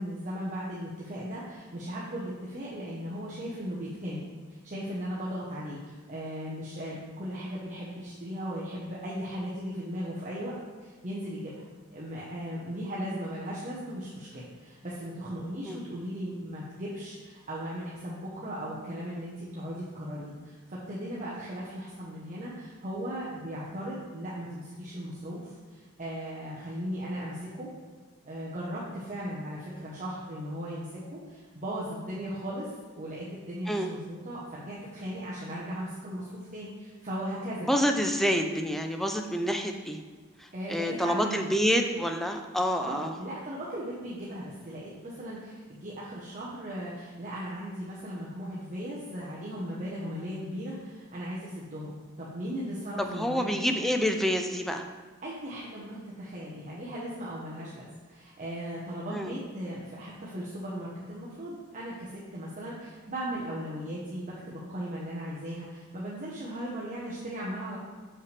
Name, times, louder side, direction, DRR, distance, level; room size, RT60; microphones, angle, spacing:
voice 1, 0.0-4.2 4.5-10.5 10.8-11.5 11.9-27.7 28.2-32.7 33.0-37.8 40.5-41.7 42.8-53.6 55.2-67.8, equal, 40° right, -7 dB, 1.0 m, -37 dB
voice 2, 37.6-40.0 40.4-43.1 53.0-54.9 59.1-59.4, equal, ahead, 4 dB, 0.4 m, -28 dB
6.7 x 5.6 x 3.3 m, 1.4 s
head